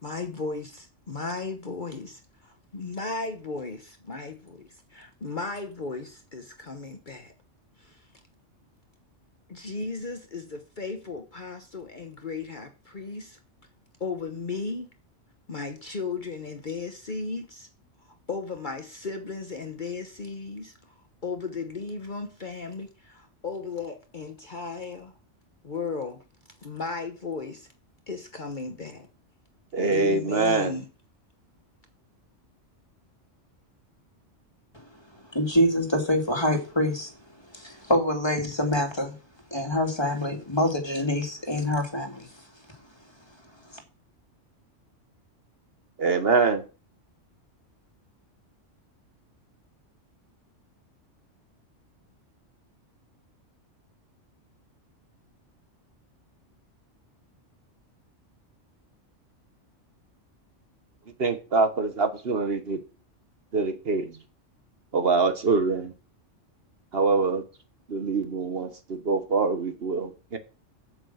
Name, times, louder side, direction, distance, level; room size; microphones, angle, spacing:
voice 1, 0.0-7.3 7.8-8.1 9.5-13.4 14.0-14.9 15.5-17.7 18.3-21.0 21.2-25.1 25.6-26.2 26.6-27.7 28.1-29.1 29.8-30.9, left 4 dB, 40° left, 1.1 m, -35 dB
voice 2, 29.7-30.8 46.0-46.6 61.2-62.8 63.5-64.2 64.9-65.9 66.9-67.4 67.9-70.4, right 4 dB, 55° right, 1.3 m, -24 dB
voice 3, 35.3-37.1 37.5-39.2 39.5-42.3, left 1 dB, 20° left, 2.2 m, -25 dB
8.3 x 6.1 x 7.9 m
omnidirectional pair, 1.3 m